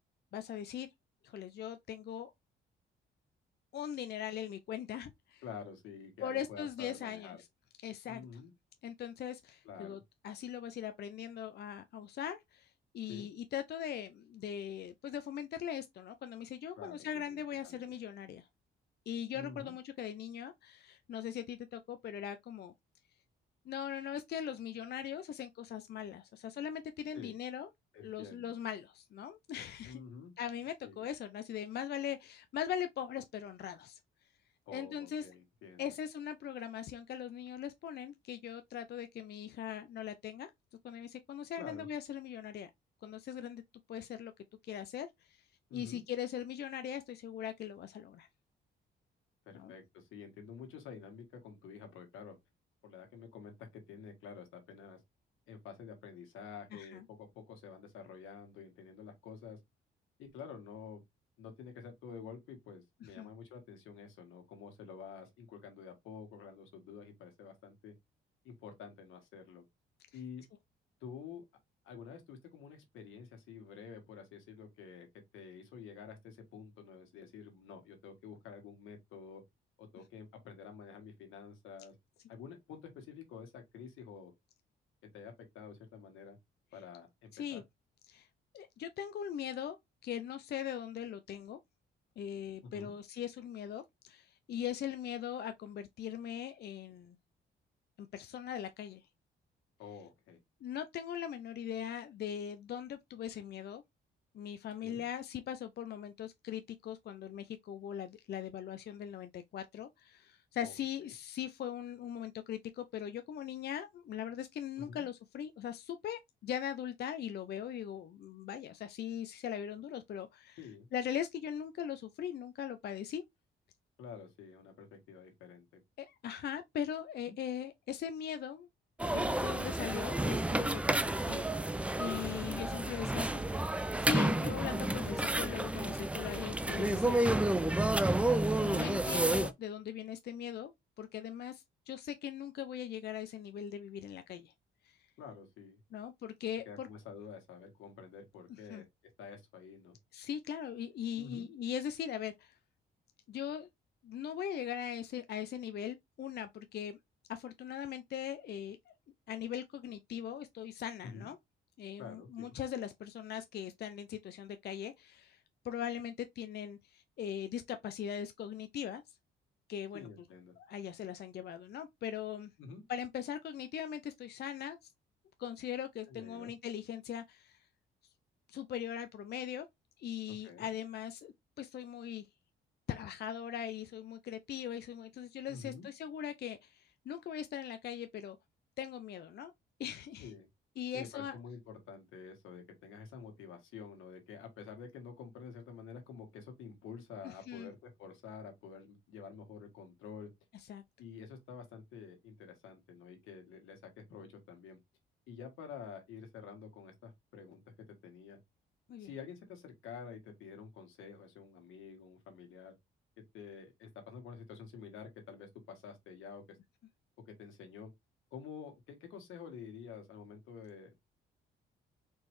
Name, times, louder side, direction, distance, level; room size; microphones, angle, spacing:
voice 1, 0.3-0.9 1.2-2.3 3.7-5.4 6.2-7.4 7.8-8.3 8.8-18.5 19.1-22.7 23.7-27.7 28.0-30.0 30.4-34.0 34.7-35.2 35.8-40.5 40.8-42.7 43.0-43.6 43.9-44.3 44.6-48.3 49.5-49.7 56.7-57.0 63.0-63.3 87.3-87.6 88.1-88.3 88.5-89.8 90.0-91.6 92.2-97.2 98.0-99.0 100.6-103.8 104.3-123.2 126.0-128.7 129.1-131.5 132.0-133.3 134.0-137.3 138.5-144.5 144.8-145.0 145.9-146.9 148.7-148.8 150.1-152.6 153.3-153.7 154.0-157.0 157.3-158.9 159.3-161.4 161.8-169.2 169.7-170.1 170.6-172.5 172.9-174.9 175.4-177.7 178.5-179.7 180.0-182.3 182.9-188.4 188.8-189.5 189.8-190.3 190.8-191.4 197.2-197.7 200.7-200.8 208.9-209.1, left 9 dB, 55° left, 0.5 m, -40 dB
voice 2, 5.4-7.4 8.1-8.5 9.6-10.0 13.1-13.3 16.8-17.8 19.3-19.7 27.1-27.3 27.9-28.5 29.8-30.3 30.8-31.1 34.7-35.9 41.6-41.9 45.7-46.0 49.5-52.4 52.8-55.0 55.5-59.6 60.2-61.0 61.4-68.0 68.4-69.6 70.1-70.4 71.0-71.4 71.8-75.1 75.3-79.4 79.8-82.0 82.3-84.3 85.0-86.4 86.7-87.6 92.6-92.9 99.8-100.4 104.8-105.0 110.6-110.7 111.0-111.1 114.8-115.1 120.6-120.9 124.0-125.8 127.3-127.4 132.1-133.4 134.9-135.1 145.2-145.8 146.6-148.9 149.2-150.0 151.1-151.5 161.0-161.3 162.0-162.6 169.9-170.5 172.6-172.8 176.1-176.5 180.3-180.7 185.5-185.9 190.2-190.5 190.9-200.3 201.0-204.8 205.3-208.4 209.0-212.7 213.2-216.6 217.2-217.9 218.3-221.0, left 6 dB, 85° left, 1.5 m, -49 dB
sound 1, 129.0-139.5, right 1 dB, 5° right, 0.4 m, -31 dB
4.4 x 3.2 x 3.0 m
cardioid pair, 90°, 20 cm